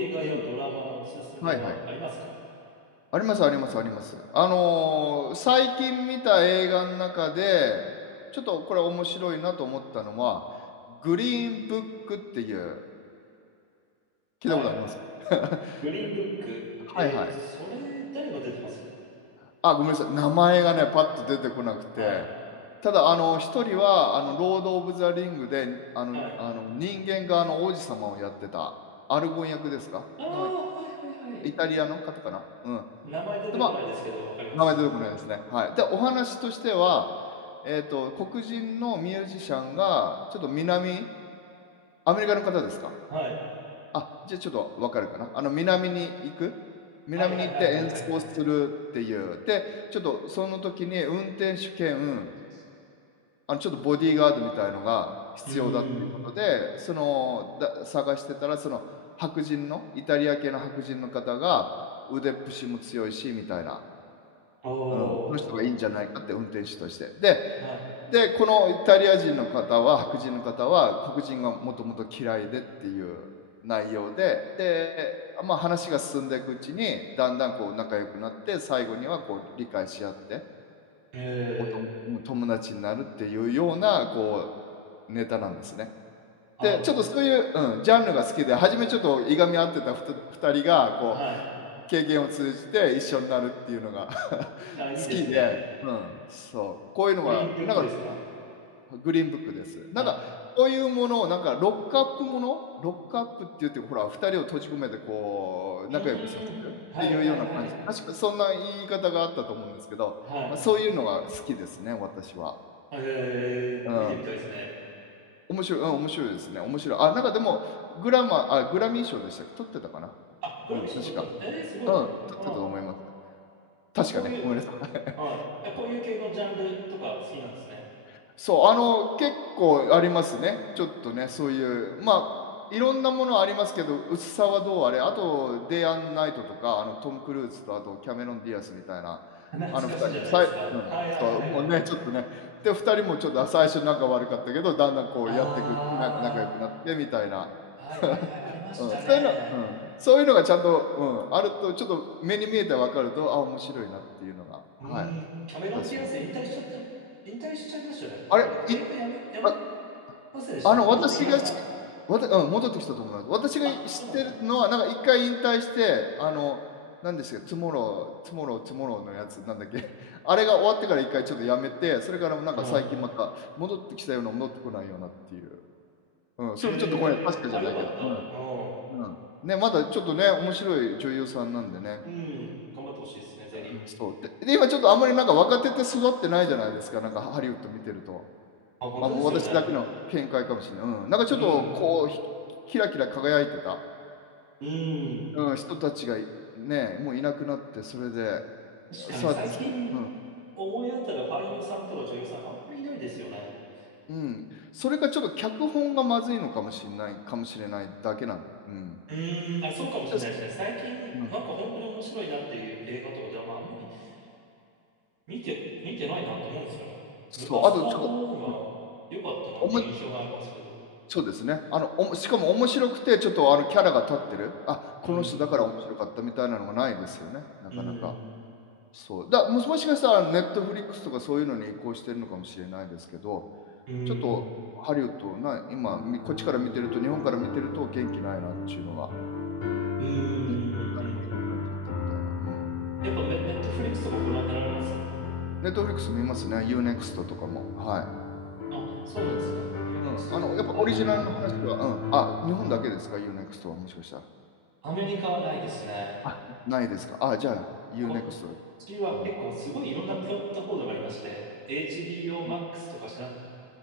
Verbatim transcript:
映画やドラマのおすすめはありますか？ありますありますあります。あのー、最近見た映画の中でちょっとこれ面白いなと思ったのはグリーンブックっていう、聞いたことあります？グリーンブック、はいはい。えー、それ誰が出てます？あ、ごめんなさい、名前がねパッと出てこなくて、はい。ただあの一人はあのロード・オブ・ザ・リングであのはい。あの人間側の王子様をやってたアルゴン役ですかああ、の、はいはいはい。イタリアの方かな、うん。名前出で、まてこないですけど、わかります。名前出てこないですね。はい。で、お話としては、えっと、黒人のミュージシャンが、ちょっと南、アメリカの方ですか？はい。あ、じゃあちょっとわかるかな。あの南に行くはいはい南に行って演はいはいはい。奏するっていう。で、ちょっとその時に運転手兼、あのちょっとボディーガードみたいのがう必要だっていうことーん。で、その、だ探してたら、その白人の、イタリア系の白人の方が腕っぷしも強いしみたいな。おうん、この人がいいんじゃないかって運転手として。で、はい。で、このイタリア人の方は、白人の方は黒人がもともと嫌いでっていう内容で、で、まあ話が進んでいくうちに、だんだんこう仲良くなって、最後にはこう理解し合って、おともうへえ。友達になるっていうような、こう、ネタなんですね。で、ちょっとあ、そういう、うん、ジャンルが好きで、初めちょっといがみ合ってたふたふたりが、こう、はい。経験を通じて一緒になるっていうのがあ、いいです好きで、ね。うん、そう、こういうのが、グリーンブッなんかクですか？グリーンブックです。なんか、はい。こういうものをなんかロックアップものロックアップって言って、ほら、ふたりを閉じ込めてこう、う仲良くさせるーん。っていうはいはいような感じ、はいはい。確かそんな言い方があったと思うんですけど、ま、そうはい。いうのが好きですね、私は。あ、へえ、見てみうん。たいですね。面白い、うん、面白いですね。面白い。あ、なんかでも、グラマあ、グラミー賞でしたっけ、取ってたかな。あ、グうん、ラミー賞確か。取ったんですええ、すごい。うん、取ってたと思います。ああ。確かね、こういうごめんなさい。はい。え、こういう系のジャンルとか好きなんですね。そう、あの、結構ありますね。ちょっとね、そういう、まあ、いろんなものありますけど、薄さはどうあれ、あと、デイアンナイトとか、あの、トム・クルーズとあとキャメロン・ディアスみたいな、懐あの2人、かしいじゃないでさいすか。うん、はいはいそう、はいはい。もうね、ちょっとね、で、ふたりもちょっと最初仲悪かったけど、だんだんこうやっていくうちにな仲良くなってみたいな。はいはいはい、ありましうん、たそういうのうん、ね。そういうのがちゃんと、うん、あるとちょっと目に見えて分かると、あ、面白いなっていうのが、うはい、ーん、キャメロン・デ私はィアス引退しちゃった引退しちゃいましたよね。あれ、いあれ、映画やめやめあませんでした？あの、戻ってき私がしました？わたうん、戻ってきたと思います。私があ、知ってそうなんですね。るのは、なんかいっかい引退して、あの、なんでしたっけ、トゥモロートゥモロートゥモローのやつなんだっけ、あれが終わってからいっかいちょっとやめて、それからもなんか最近まはた戻ってきたような、戻ってこないようなっていう。うん、い。それもちょっとごめん、確かへえ、あ、じゃないけど、うよかった。ん。うん。うん。ね、まだちょっとね、面白い女優さんなんでね。うん、頑張って欲しいですね、ぜひ。うん、そう。で、で、今ちょっとあんまりなんか若手って育ってないじゃないですか、なんかハリウッド見てると。あ、ほんあ、もうとですよね。私だけの見解かもしれない。うん。なんかちょっとうん。こう、ひキラキラ輝いてた、うーん。うん、人たちがいね、もういなくなって、それで、確かにさつ最近うん。思い当たる俳優さんとか女優さんあんまりいないですよね。うん。それかちょっと脚本がまずいのかもしんないかもしれないだけなんうん。うーん、あ、そうかもしで、すんないですね。最近うん。なんかほんとに面白いなっていう映画とかドラマあんまり見て見てないなと思うんすよね。そう、あとちょっと昔の方うん。が良かったなっておも印象がありますけど。そうですね。あの、おもしかも面白くて、ちょっとあのキャラが立ってる、あ、この人だうん。から面白かったみたいなのがないですよね、なうかなか。ん。そう、だもしもしかしたらネットフリックスとかそういうのに移行してるのかもしれないですけど、うちょっとん。ハリウッドな、今みこっちから見てると日本から見てると元気ないなっちゅうのが、うーね、誰もいん。なくなっちゃったみたいな、うん。やっぱネネットフリックスとかご覧になられます？ネットフリックス見ますね、ユーネクストとかも、はい。あ、そうなんですね。ユーうん、ネクスト。あの、やっぱオリジナルの話はうん、あ、日本だけですか？ユーネクストはもしかしたら。アメリカはないですね。あ、ないですか。あ、じゃあ、ユーネこクストで。っちはうん。結構すごいいろんなプラットフォームがありまして、エイチビーオー うん。マックスとかしら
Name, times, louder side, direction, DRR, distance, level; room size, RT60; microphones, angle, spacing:
voice 1, 0.0-2.3 14.5-14.7 15.8-16.6 16.9-18.9 22.0-22.2 26.1-26.4 30.2-31.5 33.0-34.6 43.1-43.4 47.2-48.0 52.5-52.6 55.5-56.0 64.6-65.7 67.6-67.8 81.1-81.8 86.6-86.8 91.1-91.4 94.7-95.5 97.2-98.1 100.0-100.1 105.9-106.5 106.9-107.7 110.3-110.5 112.9-114.7 120.4-122.1 122.4-122.6 124.1-124.4 125.2-127.8 139.5-141.7 145.3-146.5 147.8-149.5 154.8-156.8 157.3-159.5 160.3-161.5 163.6-163.7 164.0-164.3 172.5-172.8 176.6-178.7 182.0-183.8 188.8-189.6 191.3-191.7 194.6-195.3 198.9-199.9 200.6-203.5 209.1-214.1 215.3-217.0 217.4-218.7 219.1-220.7 225.0-225.4 227.7-228.2 233.9-234.4 240.0-241.2 243.0-245.0 248.7-251.5 254.8-256.2 258.0-258.2 258.9-263.3, right 1 dB, 65° right, -5 dB, 4.8 m, -33 dB
voice 2, 1.4-1.8 3.1-7.9 8.3-10.4 11.0-12.8 14.4-14.9 15.2-15.8 16.9-17.3 19.6-22.2 22.8-28.7 29.1-30.0 30.3-30.5 31.4-32.8 33.5-33.7 34.5-37.1 37.6-41.0 42.1-42.9 43.9-46.5 47.1-49.6 49.9-52.3 53.5-55.1 55.5-55.8 56.4-58.8 59.2-61.7 62.1-63.8 64.9-67.6 68.1-73.3 73.6-80.4 81.7-84.5 85.1-85.9 86.6-91.2 91.9-94.8 95.1-97.9 98.9-100.1 100.6-106.2 106.6-106.8 107.0-110.1 110.5-112.5 113.9-114.2 115.5-120.1 120.7-120.9 121.9-122.1 122.5-122.9 124.0-124.6 128.4-132.3 132.7-139.2 139.7-140.9 141.2-147.5 147.9-155.1 156.0-156.1 158.3-158.8 159.4-159.5 160.6-161.4 162.1-166.6 167.0-175.5 176.4-178.2 178.9-179.2 179.4-182.0 183.5-184.1 184.4-188.2 189.0-192.2 192.7-193.8 195.4-196.2 196.6-198.4 199.0-199.4 199.9-200.1 204.1-204.4 204.8-209.0 210.1-210.2 211.1-211.3 217.5-217.9 219.6-219.8 221.1-224.8 225.0-225.7 226.0-228.1 228.9-233.4 234.1-234.4 234.8-239.1 240.5-240.6 240.9-241.0 241.5-241.6 241.9-242.7 245.6-248.0 250.0-254.2 256.2-256.4 256.7-258.5 259.1-259.3 262.5-262.6, left 10 dB, 85° left, 7 dB, 2.5 m, -26 dB
sound 1, 235.8-252.8, left 5 dB, 70° left, 2.7 m, -33 dB
29.5 x 16.0 x 2.3 m, 2.6 s
omnidirectional pair, 4.1 m